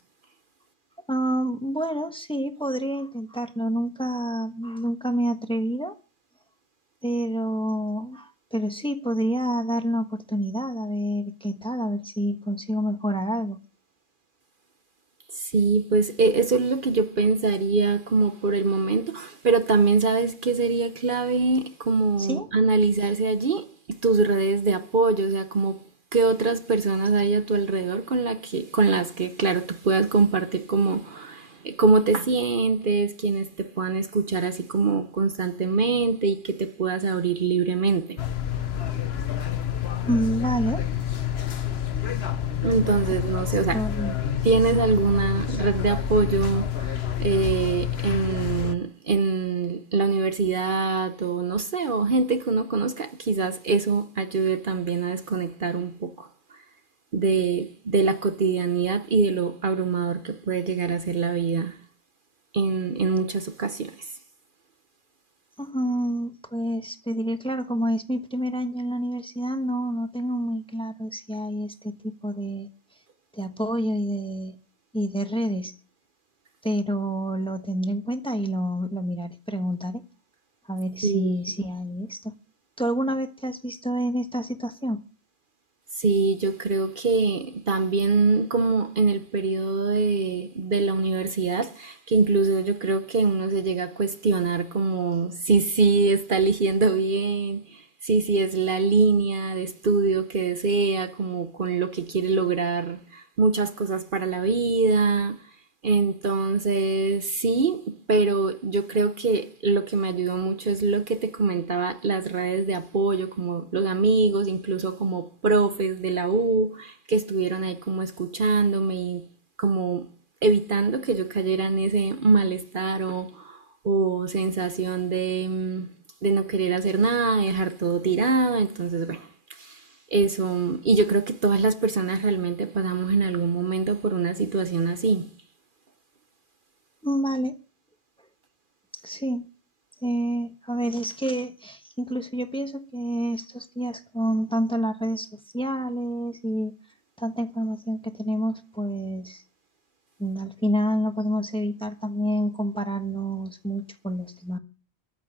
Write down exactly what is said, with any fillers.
Ah, bueno, sí, podría intentarlo. Nunca, nunca me he atrevido, pero, pero sí, podría darle una oportunidad a ver qué tal, a ver si consigo mejorar algo. Sí, pues e- eso es lo que yo pensaría como por el momento, pero también sabes que sería clave ¿Sí? como analizarse allí tus redes de apoyo, o sea, como qué otras personas hay a tu alrededor con la que, con las que, claro, tú puedas compartir como eh, cómo te sientes, quienes te puedan escuchar así como constantemente y que te puedas abrir libremente. Mm, vale. Entonces, no sé, o sea, Por- ¿tienes alguna red de apoyo eh, en, en la universidad o no sé, o gente que uno conozca? Quizás eso ayude también a desconectar un poco de, de la cotidianidad y de lo abrumador que puede llegar a ser la vida en, en muchas ocasiones. Mm, pues te diré, claro, como es mi primer año en la universidad, no, no tengo muy claro si hay este tipo de, de apoyo y de, y de redes, pero lo tendré en cuenta y lo, lo miraré, preguntaré, a ver si, si Y hay esto. ¿Tú alguna vez te has visto en esta situación? sí, yo creo que también como en el periodo de, de la universidad, que incluso yo creo que uno se llega a cuestionar como si sí está eligiendo bien, si sí es la línea de estudio que desea, como con lo que quiere lograr muchas cosas para la vida. Entonces, sí, pero yo creo que lo que me ayudó mucho es lo que te comentaba, las redes de apoyo, como los amigos, incluso como profes de la U, que estuvieron ahí como escuchándome y como evitando que yo cayera en ese malestar o, o sensación de, mm, de no querer hacer nada, de dejar todo tirado. Entonces, bueno, eso, y yo creo que todas las personas realmente pasamos en algún momento por una situación así. Vale, sí. Eh, a ver, es que incluso yo pienso que estos días con tanto las redes sociales y tanta información que tenemos, pues mm, al final no podemos evitar también compararnos mucho con los demás.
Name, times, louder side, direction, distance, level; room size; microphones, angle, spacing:
voice 1, 1.1-5.9 7.0-13.6 22.2-22.5 40.0-40.8 43.7-44.2 65.6-72.7 73.3-74.6 74.9-75.7 76.6-80.0 80.7-82.3 82.8-85.0 137.0-137.6 139.0-139.4 140.0-145.3 145.5-146.7 147.2-149.4 150.2-154.6, equal, 5° left, 1.2 m, -28 dB
voice 2, 15.3-25.8 26.1-38.2 42.6-44.2 44.4-56.3 57.1-61.8 62.5-64.1 81.0-81.4 86.0-105.4 105.8-119.3 119.6-120.1 120.4-125.9 126.2-129.8 130.1-135.3, right 4 dB, 55° right, 1.0 m, -24 dB
sound 1, 38.2-48.7, left 10 dB, 70° left, 1.1 m, -28 dB
14.0 x 6.2 x 10.0 m
omnidirectional pair, 1.1 m